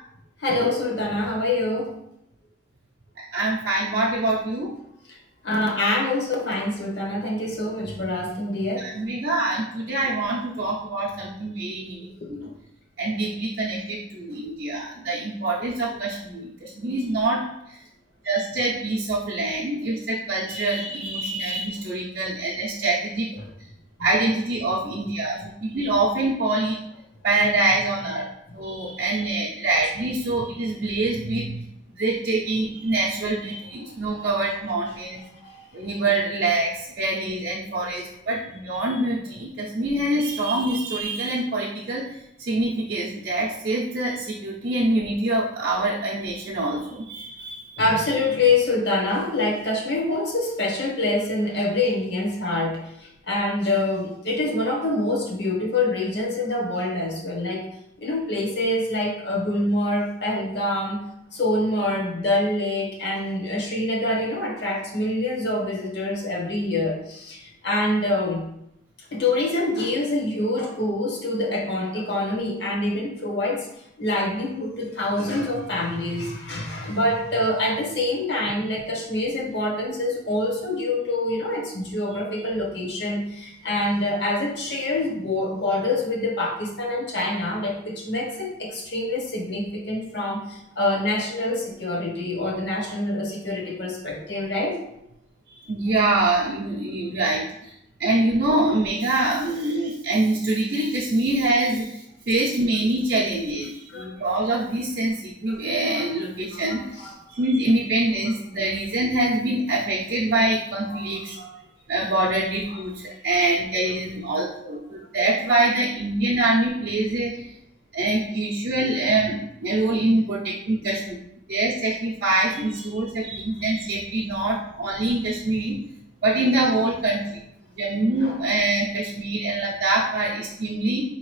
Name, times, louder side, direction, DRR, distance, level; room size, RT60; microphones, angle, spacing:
voice 1, 0.4-1.9 5.1-5.2 5.4-8.9 12.2-12.5 33.8-34.2 35.4-35.6 47.8-57.6 58.0-61.0 61.3-68.4 69.1-73.7 74.0-94.8 103.9-104.2 105.5-106.1 106.5-107.2 110.9-111.1 111.3-111.5 128.2-128.4, left 2 dB, 60° left, -1 dB, 0.9 m, -26 dB
voice 2, 3.2-4.7 8.6-12.5 13.0-17.8 18.2-23.3 24.0-26.8 27.2-28.3 28.5-31.6 32.0-35.2 35.7-42.0 42.4-47.8 95.7-97.7 98.0-107.0 107.3-111.4 111.9-117.5 117.9-121.0 121.5-125.8 126.2-127.4 127.8-131.0, right 2 dB, 50° right, -6 dB, 0.5 m, -25 dB
4.6 x 2.8 x 3.1 m, 0.78 s
head